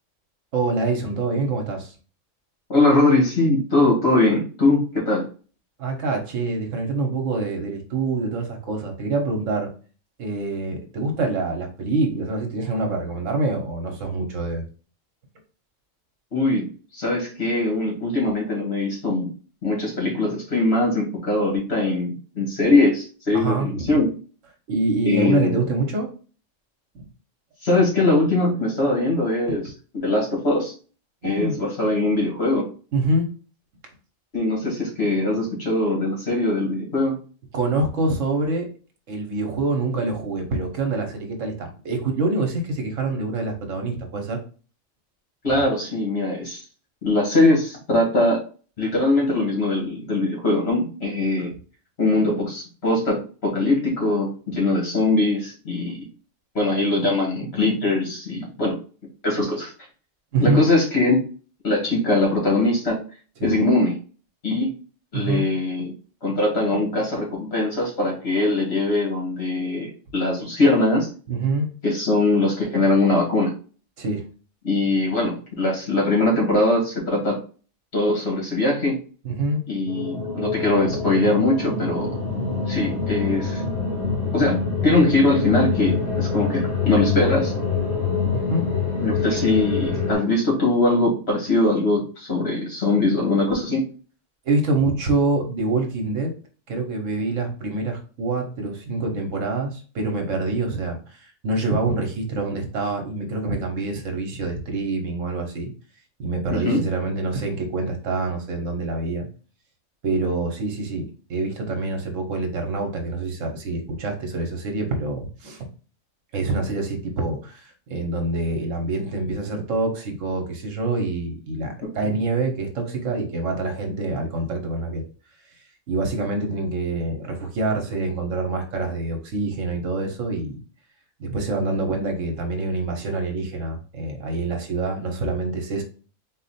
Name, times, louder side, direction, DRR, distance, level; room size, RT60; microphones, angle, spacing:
voice 1, 0.5-1.9 5.8-9.7 10.2-14.6 23.3-23.9 24.7-26.1 31.2-31.6 32.9-33.3 37.5-38.7 39.1-44.4 45.5-45.6 60.3-60.6 63.4-63.5 65.1-65.5 71.3-71.7 74.0-74.3 79.2-79.6 88.3-88.7 94.4-96.3 96.7-105.7 106.2-109.3 110.0-115.7 116.3-125.0 125.9-130.6 131.2-135.8, right 3 dB, 80° right, 3 dB, 1.3 m, -26 dB
voice 2, 2.7-5.2 16.3-16.7 16.9-19.3 19.6-24.1 25.0-25.6 27.6-29.6 29.9-30.7 31.2-32.7 34.3-37.1 45.4-46.6 47.0-48.4 48.8-51.5 52.0-56.1 56.6-58.7 59.2-59.7 60.4-61.3 61.6-63.0 63.4-63.9 64.4-64.7 65.1-65.9 66.2-71.1 71.8-73.5 74.6-77.4 77.9-79.0 79.7-82.1 82.7-83.6 84.3-87.5 89.0-93.8 106.5-106.8, left 2 dB, 55° left, -2 dB, 2.0 m, -21 dB
sound 1, 79.9-90.1, left 4 dB, 15° left, 1.9 m, -25 dB
4.2 x 2.4 x 4.1 m, 0.37 s
omnidirectional pair, 1.3 m